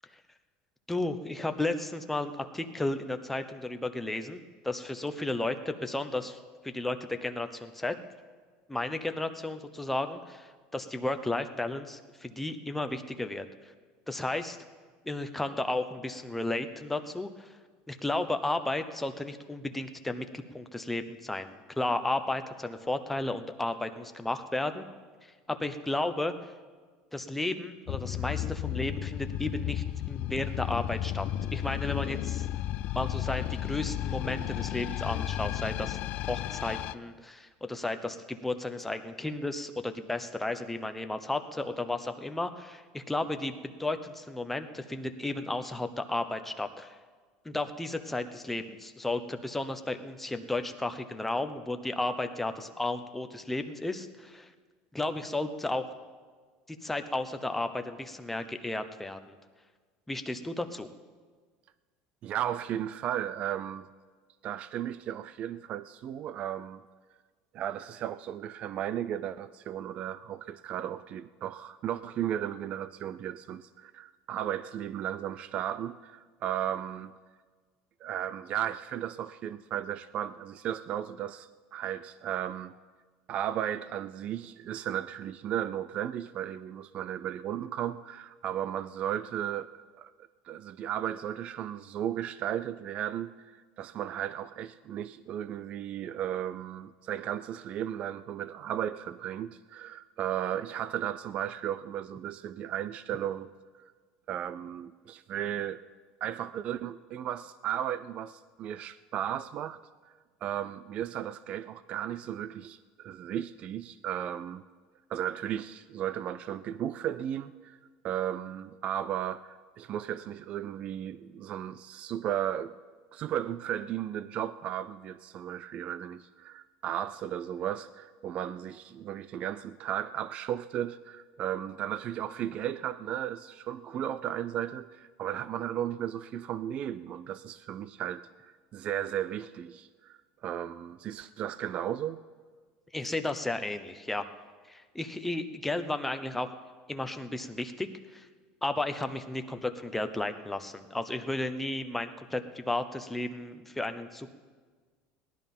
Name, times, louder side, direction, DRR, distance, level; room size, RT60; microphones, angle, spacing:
voice 1, 0.9-6.4 6.6-7.9 8.7-13.5 14.1-14.6 15.0-17.5 17.9-24.9 25.6-26.3 27.1-31.3 31.5-32.5 32.9-36.0 36.3-43.5 43.8-46.9 47.4-54.5 54.9-55.9 56.7-59.4 60.1-60.9 142.9-144.3 144.7-146.5 146.9-147.9 148.1-148.3 148.6-154.3, left 2 dB, 5° left, 7 dB, 0.8 m, -33 dB
sound 1, 27.9-36.9, left 12 dB, 50° left, 0.4 m, -33 dB
voice 2, 62.2-63.9 64.4-66.8 67.5-77.1 78.0-82.7 83.3-90.1 90.4-103.5 103.8-103.9 104.3-105.8 106.2-109.8 110.0-114.6 115.1-117.8 118.0-122.7 123.1-142.2, right 11 dB, 40° right, 15 dB, 0.3 m, -35 dB
18.0 x 11.5 x 5.4 m, 1.5 s
cardioid pair, 145°, 3 cm